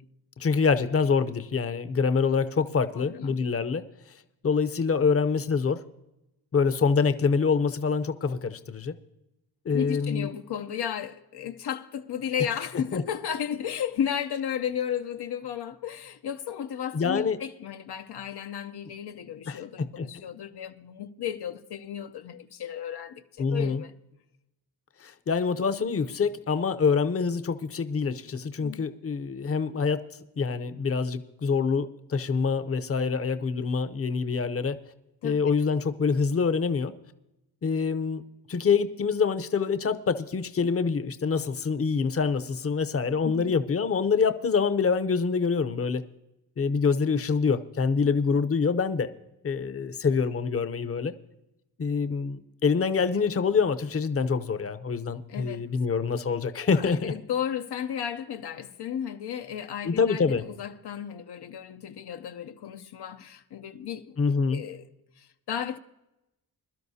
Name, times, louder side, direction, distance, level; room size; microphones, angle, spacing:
voice 1, 0.4-3.9 4.4-5.8 6.5-9.0 9.7-10.3 12.9-13.0 16.9-17.4 19.5-20.2 23.4-23.8 25.0-30.0 30.4-34.8 35.2-36.9 37.6-38.2 38.5-46.0 46.6-49.1 49.4-51.1 51.8-57.1 59.8-60.4 64.2-64.6, left 5 dB, 35° left, 0.7 m, -26 dB
voice 2, 2.9-3.4 9.7-23.9 28.6-28.8 35.2-35.4 43.2-43.5 55.3-55.6 56.7-64.2 64.5-64.9 65.2-65.8, left 9 dB, 80° left, 0.7 m, -34 dB
21.5 x 12.0 x 2.7 m
wide cardioid pair, 100°, 39 cm